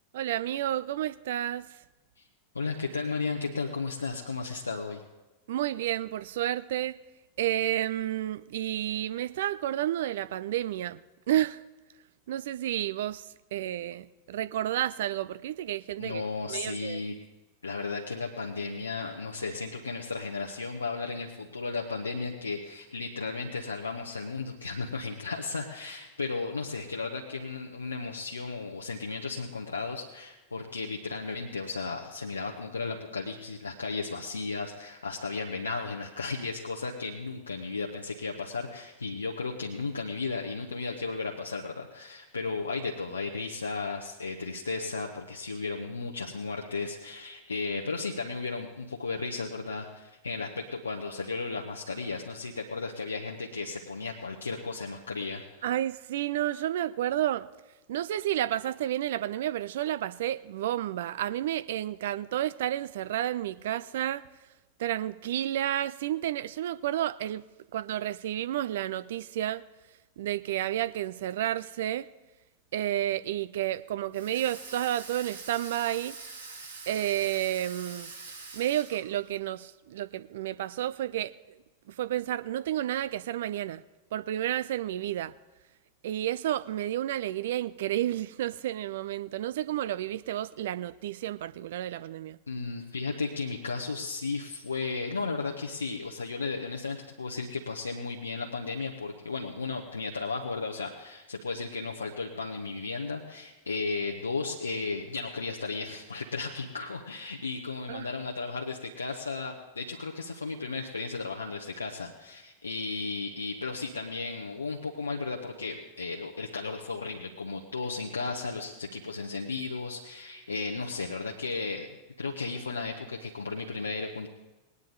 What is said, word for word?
Hola amigo, ¿cómo estás? Hola, ¿qué tal, Marian? ¿Qué tal? ¿Cómo estás? ¿Cómo has estado hoy? Muy bien, por suerte. Em, y me estaba acordando de la pandemia. No sé si vos eh, recordás algo, porque viste que hay gente que No, medio que... sí, la verdad que la pandemia, no sé, siento que nuestra generación va a hablar en el futuro de la pandemia que literalmente salvamos al mundo quedándonos en casa, pero no sé, es que la verdad que es un- una emoción o sentimientos encontrados porque literalmente, o sea, se miraba como que era el apocalipsis, las calles vacías, hasta había venados en las calles, cosa que nunca en mi vida pensé que iba a pasar y yo creo que nunca en mi vida y nunca en mi vida quiero volver a pasar, ¿verdad? Pero hay de todo, hay risas, eh, tristeza, porque sí hubieron muchas muertes, eh, pero sí, también hubieron un poco de risas, ¿verdad? En el aspecto cuando salió lo de las mascarillas, no sé si te acuerdas que había gente que se ponía cualquier cosa de mascarilla. Ay, sí, no, yo me acuerdo, no sé si la pasaste bien en la pandemia, pero yo la pasé bomba. A mí me encantó estar encerrada en mi casa, tranquila, sin tener... Yo me acuerdo el, cuando recibimos la noticia de que había que encerrarse eh, y que como que medio estaba todo en stand-by. eh, Medio que lo que nos, lo que me pasó fue que fue pensar, no tengo nada que hacer mañana, por primera vez en mi vida. Y eso me dio una alegría increíble, no sé, en el momento. No sé cómo lo viviste vos, la noticia en particular de la pandemia. Mm, Fíjate que en mi caso sí fue, no, la verdad que sí, o sea, yo le- honestamente te puedo decir que pasé muy bien la pandemia porque, bueno, uno tenía trabajo, ¿verdad? O sea, se puede decir que no faltó el pan en mi vivienda. Eh, dos, eh, ya no quería estar ahí por el tráfico y como me mandaron a trabajar desde casa, de hecho creo que esa fue mi primera experiencia trabajando desde casa. Y, y- pero sí, también hubo un poco mal, ¿verdad? Porque eh, el calor fue horrible, como todos en casa, los equipos encendidos. Eh, no sé, la verdad que creo que ahí fue la época que compré mi primer aire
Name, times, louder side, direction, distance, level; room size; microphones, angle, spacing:
voice 1, 0.1-1.8 5.5-6.9 7.4-11.0 11.3-11.6 12.3-17.1 55.6-57.5 57.9-64.2 64.8-67.4 67.7-69.6 70.2-72.1 72.7-76.2 76.9-78.1 78.5-81.6 81.9-83.8 84.1-85.3 86.0-92.4 107.9-108.1, right 12 dB, 55° right, 0.3 m, -31 dB
voice 2, 2.5-5.0 16.0-17.1 17.6-55.4 92.5-121.9 122.2-124.3, left 4 dB, 75° left, 0.9 m, -34 dB
Water tap faucet / Sink (filling or washing), 74.1-79.4, right 4 dB, 80° right, 4.1 m, -44 dB
19.5 x 9.6 x 3.9 m
figure-of-eight pair, 90°, 0 cm